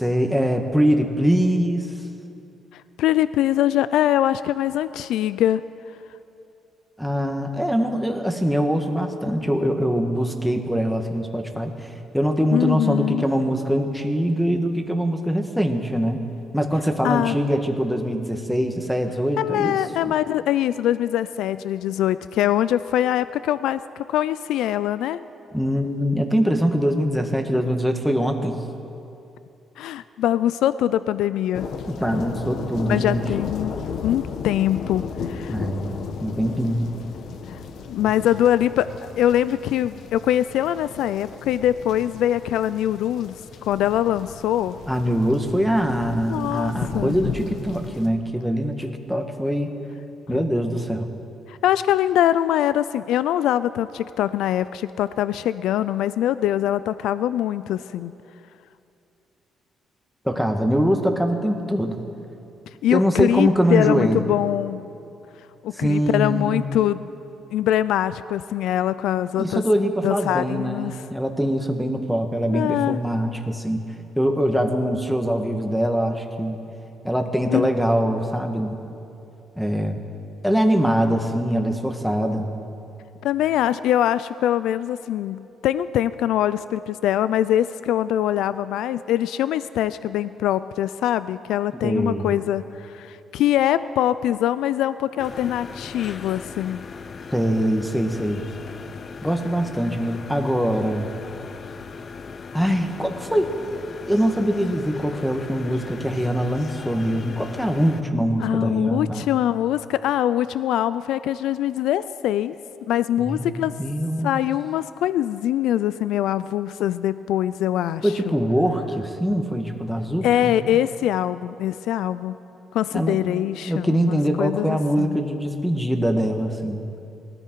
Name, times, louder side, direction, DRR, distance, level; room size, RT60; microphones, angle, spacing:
voice 1, 0.0-1.9 7.0-11.9 12.1-16.2 16.5-19.8 20.0-20.1 25.5-28.6 31.9-33.2 35.5-36.9 44.9-49.7 50.3-51.1 60.2-62.0 62.9-64.2 65.7-66.8 69.4-73.8 74.2-76.6 77.0-78.8 79.5-80.0 80.4-82.5 91.8-92.3 97.3-98.4 99.2-101.1 102.5-103.5 104.1-109.3 113.2-114.3 118.0-120.7 122.9-123.2 123.7-126.9, equal, ahead, 5 dB, 1.5 m, -23 dB
voice 2, 2.7-5.6 12.5-13.2 17.0-17.3 19.4-23.8 24.1-25.2 29.8-31.7 32.8-33.8 34.0-35.6 37.5-37.6 37.9-43.4 43.6-44.8 46.3-47.2 50.3-50.4 51.5-58.1 62.8-64.9 65.6-67.1 67.5-69.6 70.0-71.0 72.5-73.0 77.5-77.7 83.2-96.8 108.4-112.5 112.9-113.7 114.2-118.4 120.2-122.4 122.7-125.2, left 12 dB, 85° left, 15 dB, 0.3 m, -23 dB
sound 1, 31.5-48.1, left 6 dB, 70° left, 1.0 m, -34 dB
sound 2, 95.2-108.0, left 5 dB, 45° left, 0.6 m, -38 dB
19.0 x 14.0 x 4.6 m, 2.7 s
cardioid pair, 90°, 0 cm